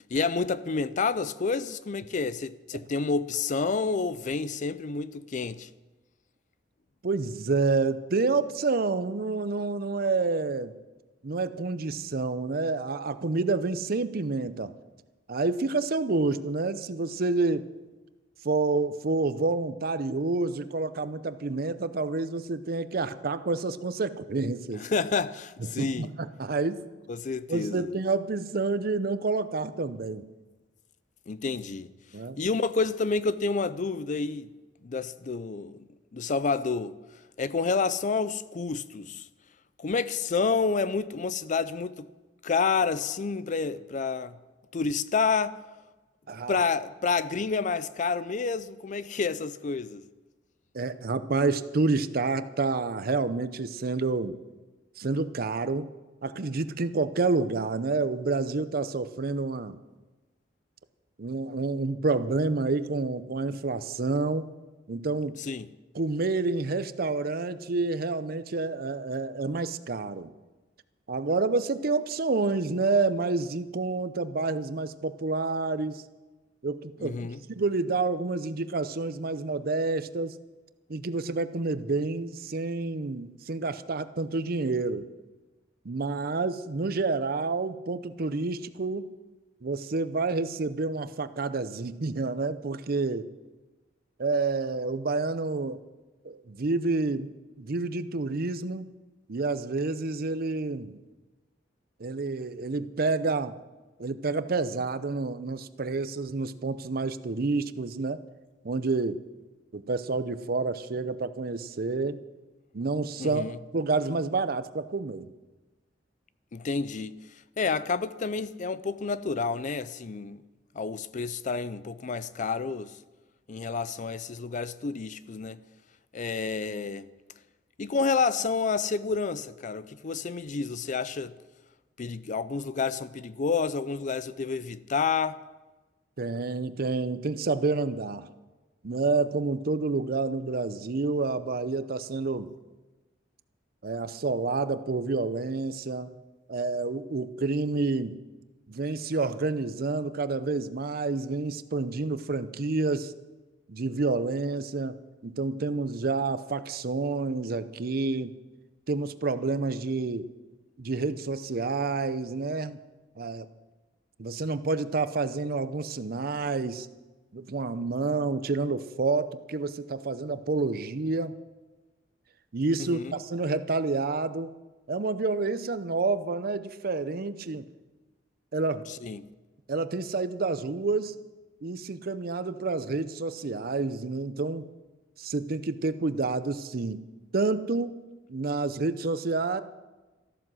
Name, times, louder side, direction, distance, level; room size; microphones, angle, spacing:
voice 1, 0.1-5.7 24.7-26.1 27.1-27.9 31.3-31.9 32.4-34.5 34.8-37.0 37.4-39.3 39.8-42.1 42.4-44.4 44.7-45.6 46.5-50.1 65.4-65.7 77.0-77.4 113.2-113.6 116.5-117.2 117.6-120.4 120.8-123.0 123.5-125.6 126.1-127.1 127.8-131.3 132.0-135.4 172.9-173.1 178.9-179.3, left 4 dB, 45° left, 0.5 m, -29 dB
voice 2, 7.0-10.7 11.2-14.7 15.3-17.7 18.4-24.9 25.7-26.8 27.5-30.2 32.1-32.4 46.3-46.6 50.7-54.3 55.0-55.9 56.2-59.8 61.2-64.5 64.9-65.4 65.9-70.3 71.1-76.0 76.6-80.4 80.9-85.0 85.8-89.1 89.6-93.3 94.2-95.8 96.2-98.8 99.3-101.0 102.0-103.5 104.0-108.2 108.6-109.2 109.7-112.2 112.7-115.3 136.2-138.3 138.8-142.5 143.8-146.1 146.5-148.2 148.7-153.1 153.7-155.0 155.2-158.4 158.9-160.3 160.8-162.8 163.2-163.5 164.2-166.9 167.3-171.3 172.5-174.5 174.9-177.6 178.5-178.9 179.7-181.2 181.6-184.6 185.2-187.0 187.3-188.0 188.3-189.6, right 3 dB, 55° right, 0.6 m, -29 dB
14.0 x 12.5 x 6.2 m
head